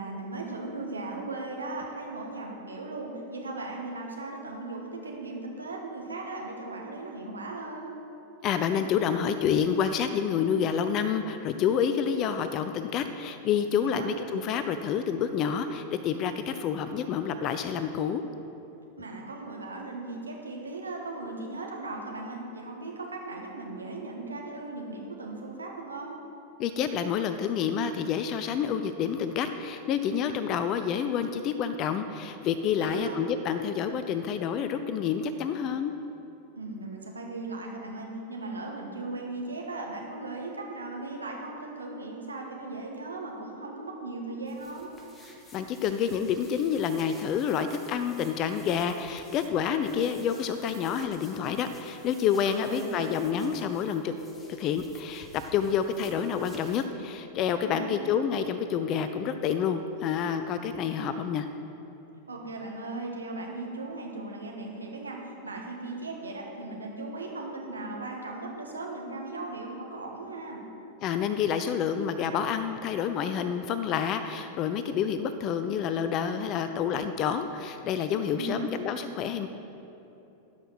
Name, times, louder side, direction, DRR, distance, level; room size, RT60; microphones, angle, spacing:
voice 1, 0.0-8.0 13.8-14.1 19.0-26.2 32.8-33.3 36.6-44.9 52.5-53.1 57.6-58.0 62.3-70.7 78.3-78.8, right 2 dB, 75° right, 0 dB, 1.4 m, -37 dB
voice 2, 8.4-18.2 26.6-35.9 45.5-54.1 54.6-61.5 71.0-79.5, left 7 dB, 35° left, 10 dB, 0.4 m, -28 dB
sound 1, 44.5-56.9, left 2 dB, 15° left, 1.3 m, -53 dB
12.0 x 5.6 x 6.1 m, 3.0 s
figure-of-eight pair, 90°, 0 cm